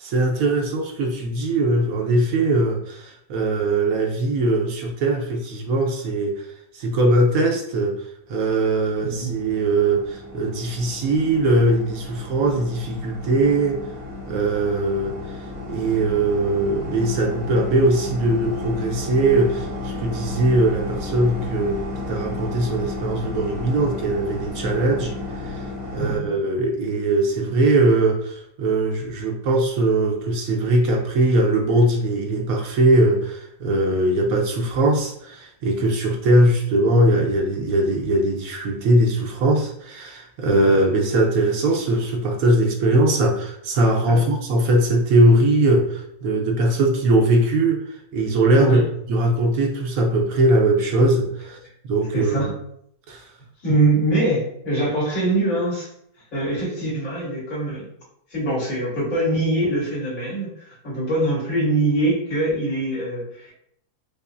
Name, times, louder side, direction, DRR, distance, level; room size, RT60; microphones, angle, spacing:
voice 1, 0.0-6.5 6.7-8.0 8.3-13.8 14.3-15.2 15.7-21.8 22.1-25.1 25.4-25.6 25.9-51.6 51.8-52.5 53.1-53.2, right 2 dB, 70° right, 1 dB, 1.0 m, -20 dB
sound 1, 8.9-26.2, left 2 dB, 85° right, 1.6 m, -33 dB
voice 2, 26.0-26.3 40.4-40.7 44.1-44.2 48.6-48.8 52.1-52.5 53.6-55.9 56.3-57.9 58.3-60.5 60.8-63.5, right 1 dB, 60° left, -7 dB, 2.1 m, -23 dB
5.4 x 2.0 x 2.5 m, 0.70 s
omnidirectional pair, 1.6 m